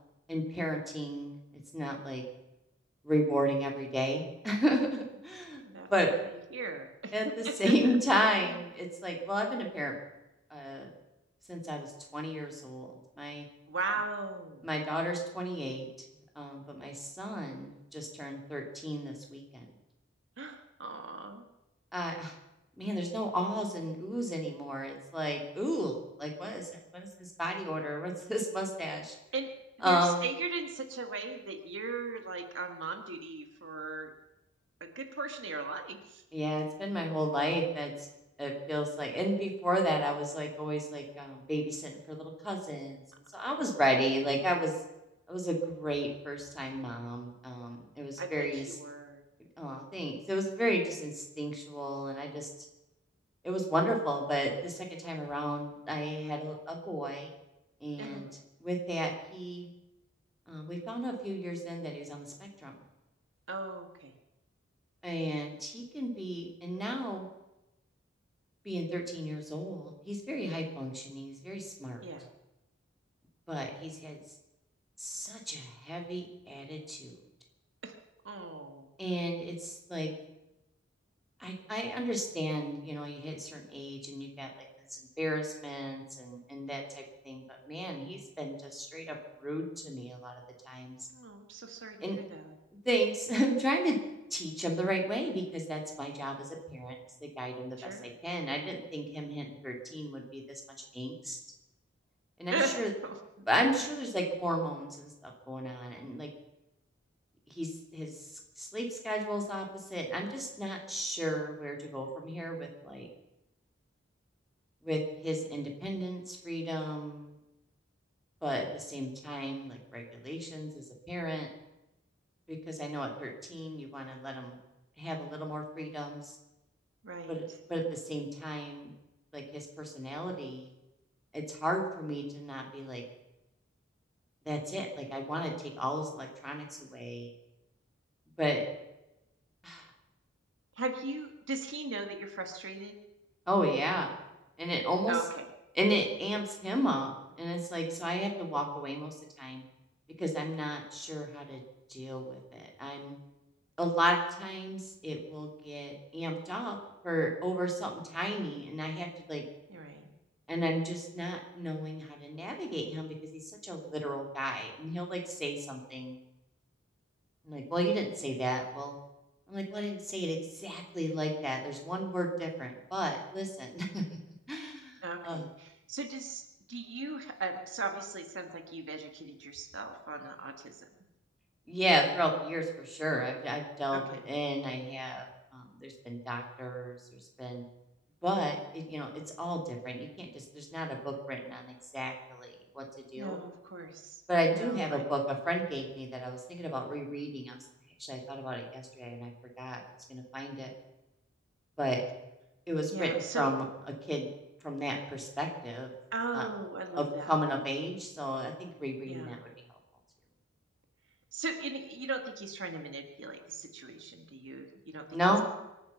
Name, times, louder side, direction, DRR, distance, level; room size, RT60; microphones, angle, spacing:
voice 1, 0.3-1.4 1.7-2.2 3.0-5.6 5.9-6.1 7.1-10.0 10.5-10.9 11.5-11.9 12.1-13.5 14.6-15.9 16.3-19.6 21.9-22.3 22.8-26.7 26.9-29.1 29.8-30.2 36.3-37.9 38.4-43.0 43.3-44.7 45.3-48.6 49.6-52.5 53.4-57.3 57.8-58.3 58.6-59.7 60.5-62.7 65.0-67.3 68.6-72.0 73.5-74.2 75.0-77.1 79.0-80.1 81.4-84.6 85.2-89.2 89.4-91.0 92.0-92.2 92.8-93.9 94.3-97.0 97.2-100.4 100.9-101.4 102.4-102.9 103.5-106.3 107.5-108.1 108.6-109.6 109.9-113.1 114.8-117.3 118.4-121.5 122.5-124.6 125.0-126.3 127.3-128.9 129.3-130.7 131.3-133.0 134.5-137.3 138.4-138.6 139.6-139.8 143.5-144.1 144.6-145.1 145.7-149.6 150.2-151.6 151.9-153.1 153.8-156.8 157.0-159.4 160.5-163.1 163.6-166.2 167.4-168.9 169.5-174.2 174.5-174.9 175.2-175.4 181.7-184.0 184.3-185.2 185.5-187.0 187.4-187.6 188.2-189.1 189.4-192.8 193.1-193.4 194.3-195.2 195.4-197.6 198.1-199.3 199.6-199.8 200.1-200.7 201.8-202.0 202.7-203.6 204.1-204.3 204.6-205.9 206.3-206.4 207.0-209.4 215.1-215.4, equal, ahead, -1 dB, 2.9 m, -34 dB
voice 2, 6.5-7.9 8.4-8.6 13.7-14.6 20.4-21.4 29.3-29.5 29.8-34.1 34.8-36.2 43.6-43.8 48.2-49.2 58.0-58.4 63.5-64.1 72.0-72.3 77.8-78.0 78.2-78.9 91.1-92.6 97.8-98.1 102.5-103.4 103.8-103.9 127.0-127.4 140.8-142.9 145.1-145.5 159.7-160.1 175.0-180.8 183.9-184.2 193.2-194.2 194.5-195.0 202.9-203.5 206.1-207.3 209.1-209.4 211.3-215.2, right 3 dB, 70° right, 7 dB, 1.6 m, -38 dB
24.5 x 9.4 x 5.7 m, 0.91 s
head